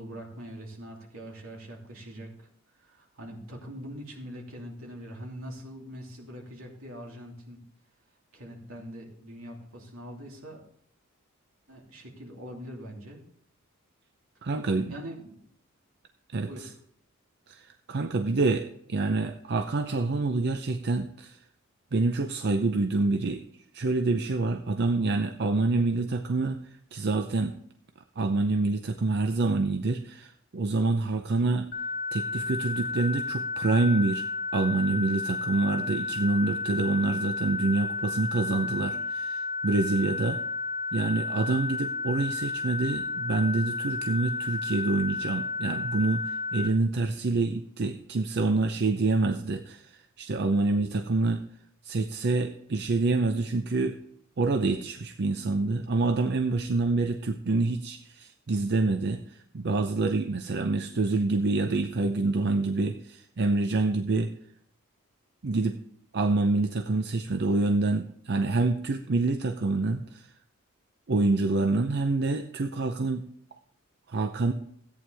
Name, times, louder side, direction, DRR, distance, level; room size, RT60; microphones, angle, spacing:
voice 1, 0.0-2.5 2.8-7.6 8.3-10.6 11.7-13.2 14.9-15.4 16.4-16.7, equal, 80° right, 0 dB, 2.8 m, -43 dB
voice 2, 14.4-14.9 16.3-16.7 17.5-17.6 17.9-21.4 21.9-23.4 23.7-26.6 26.9-27.5 28.2-31.7 32.1-34.3 34.5-40.4 40.9-51.4 51.8-54.0 54.4-59.2 59.5-64.3 65.4-65.8 66.1-70.3 71.1-73.2 74.1-74.5, right 3 dB, 55° right, 7 dB, 0.6 m, -27 dB
sound 1, 31.7-46.7, left 4 dB, 45° left, 0.6 m, -32 dB
14.0 x 9.2 x 3.4 m, 0.68 s
head